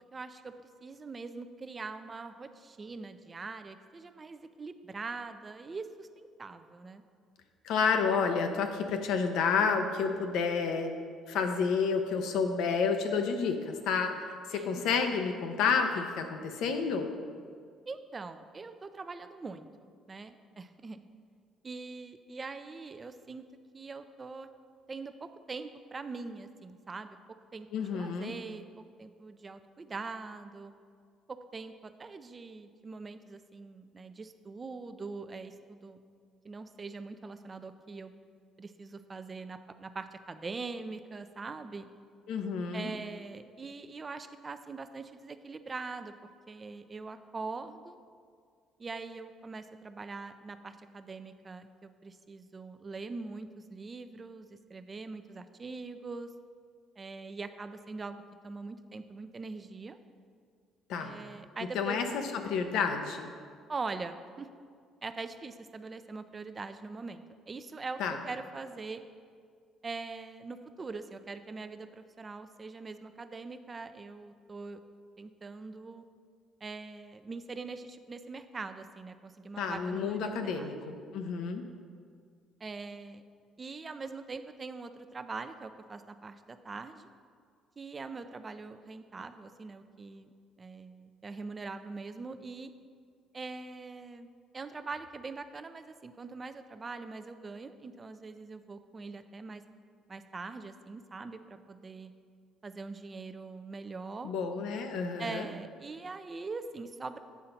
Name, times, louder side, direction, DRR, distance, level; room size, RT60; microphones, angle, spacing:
voice 1, 0.1-0.5 0.8-7.0 14.5-14.7 17.9-19.7 20.1-21.0 21.6-23.4 23.7-24.5 24.9-27.2 27.5-28.7 29.0-30.7 31.3-36.0 36.4-38.1 38.6-41.9 42.7-46.1 46.5-48.0 48.8-56.3 57.0-60.0 61.0-62.0 63.7-64.5 65.0-69.0 69.8-74.8 75.2-76.0 76.6-80.9 82.6-83.2 83.6-87.1 87.8-90.3 90.6-92.7 93.3-94.3 94.5-99.6 100.1-102.1 102.6-104.3 105.2-107.2, right 4 dB, 30° right, 10 dB, 0.5 m, -42 dB
voice 2, 7.6-10.9 11.3-14.1 14.5-17.1 27.7-28.3 42.3-42.9 60.9-61.1 61.6-63.3 68.0-68.2 79.6-81.6 104.2-105.5, left 5 dB, 75° left, 6 dB, 0.7 m, -30 dB
8.2 x 3.8 x 5.7 m, 2.1 s
supercardioid pair, 80°, 0 cm